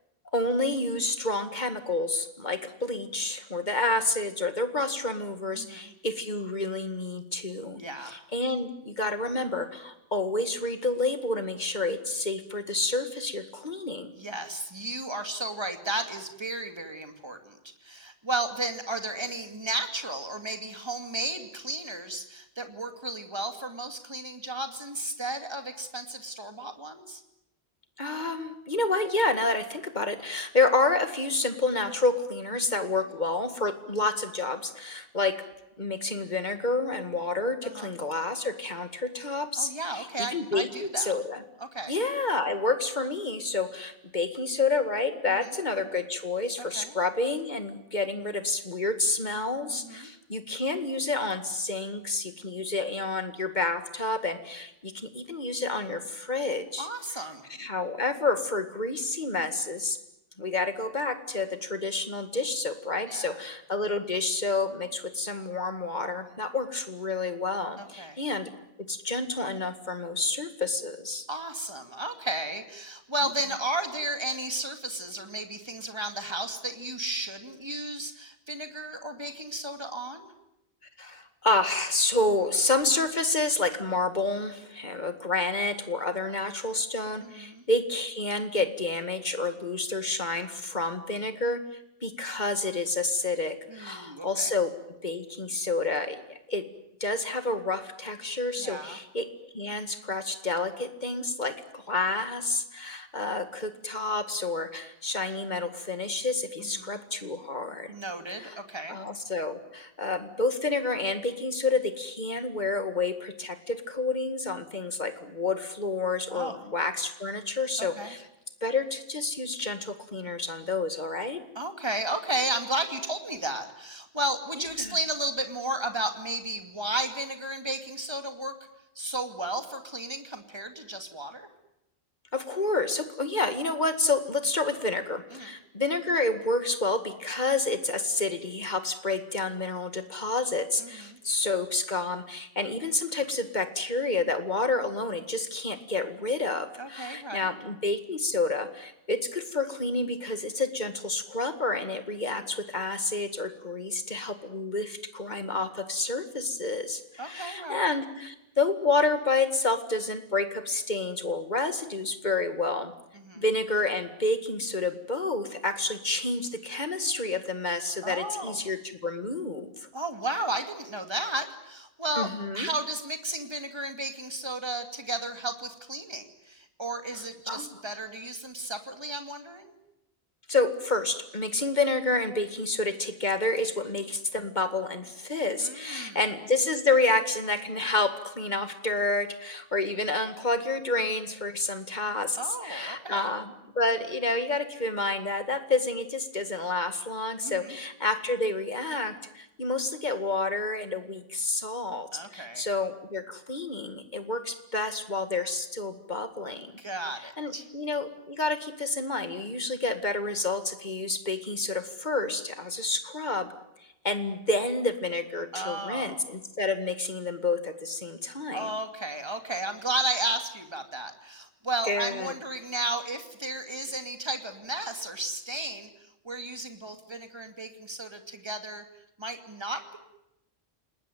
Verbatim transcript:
Only use strong chemicals like bleach or the acids or the rust removers Mhm. if you really need to. Yeah. And you got to remember, always read the label to make sure it's safe for the surface you're cleaning. Yes, you are so right. That is very, very important. Well, then, are there any natural or maybe homemade cleaners that work really well for most cleaning jobs instead of expensive store-bought ones? Um, you know what? Yeah, now that I think about it, there are a few simple natural cleaners that work well for lots of jobs, like mixing vinegar and water to Uh-huh. clean glass or Oh, countertops, yeah, okay, I even I do baking that. soda. Okay, Yeah, it works for me. So, baking soda, right? That's mhm, another good choice for okay, scrubbing and getting rid of s- weird smells. mhm. You can use it on sinks, you can use it on your bathtub, and you can even use it on your fridge. Awesome. However, for greasy messes, we got to go back to the traditional dish soap, right? So, Yeah, a little dish soap mixed with some warm water, that works really well. okay. And it's gentle enough for most surfaces. Awesome, okay. Well, then, Mhm. are there any surfaces or maybe things around the house that you shouldn't use vinegar or baking soda on? Ah, so some surfaces like marble, uh, granite, or other natural stone, Mhm. they can get damaged or lose their shine from vinegar because it is acidic. Ooh, okay. Also, baking soda, it does have a rough texture, so Yeah. it can scratch delicate things like glass, uh, cooktops, or shiny metal finishes if you scrub Mhm. too hard. Noted, okay. Also, um, both vinegar and baking soda, they can wear away protective coatings on things like wood floors or Oh, waxed furniture, so okay. it's better to just use gentle cleaners on those, all right? Okay, okay, I'm glad you told me that. Well, would you explain a little bit more about maybe why vinegar and baking soda work so well for cleaning compared to just water? Of course. So, oh, yeah, you know what? So let's start with vinegar. Mhm. Vinegar, it works well because its acidity helps break down mineral deposits, Mhm. soap, scum, and even some types of bacteria that water alone it just can't get rid of. Okay, right. Now, baking soda, it's good for cleaning because it's a gentle scrubber and it reacts with acids or grease to help lift grime off of surfaces. Okay, right. And though water by itself doesn't break up stains or residues very well, Mhm. vinegar and baking soda both actually change the chemistry of the mess so that it's Oh. easier to remove. Oh, wow, I didn't know that. Well, hmm how does mixing vinegar and baking soda together help with cleaning? Or is it just better to use them separately, I'm wondering? So, first, mixing vinegar and baking soda together is what makes them bubble and fizz. Mm. And this is the reaction that can help clean off dirt or even unclog your drains for some tasks. Oh, okay. Uh, but you know, you got to keep in mind that that fizzing it just doesn't last long. So Mhm. after they react, you mostly get water and a weak salt. Okay. So their cleaning it works best while they're still bubbling. Got And it. you know, you got to keep this in mind. You usually get better results if you use baking soda first as a scrub and then the vinegar to rinse Oh. instead of mixing them both at the same time. Okay, okay. I'm glad I asked you about that. Well, I'm Good. wondering now if there is any type of mess or stain where using both vinegar and baking soda together might not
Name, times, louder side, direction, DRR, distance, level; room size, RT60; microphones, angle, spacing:
voice 1, 0.3-14.1 28.0-35.4 35.8-41.4 41.9-56.9 57.2-57.3 57.6-60.0 60.4-68.5 68.9-71.3 81.0-91.6 92.0-94.7 95.0-96.7 97.0-107.9 108.4-108.6 108.9-118.2 118.6-121.4 124.8-125.0 132.3-162.9 163.4-169.9 172.2-172.7 177.5-177.7 180.5-192.4 192.6-206.7 207.2-213.5 214.0-218.7 221.9-222.3, left 3 dB, 45° left, 9 dB, 2.2 m, -29 dB
voice 2, 5.5-5.9 7.8-8.2 14.2-17.6 17.8-27.2 37.6-37.9 39.6-41.1 41.7-41.9 45.4-45.5 46.7-47.0 49.7-50.1 56.8-57.5 63.1-63.3 67.8-68.2 71.3-80.3 87.2-87.6 93.7-94.5 98.6-99.0 106.6-106.9 107.9-109.0 116.3-116.6 117.8-118.1 121.6-128.5 129.0-131.5 135.3-135.5 140.8-141.2 146.8-147.5 157.2-157.9 163.1-163.4 168.0-168.6 169.9-172.3 172.5-179.7 185.6-186.2 192.4-193.3 197.4-197.8 202.1-202.7 206.8-207.7 215.5-216.2 218.5-225.9 226.2-228.8 229.2-230.0, right 1 dB, 25° right, 6 dB, 2.6 m, -33 dB
28.5 x 20.0 x 9.3 m, 0.87 s
omnidirectional pair, 1.1 m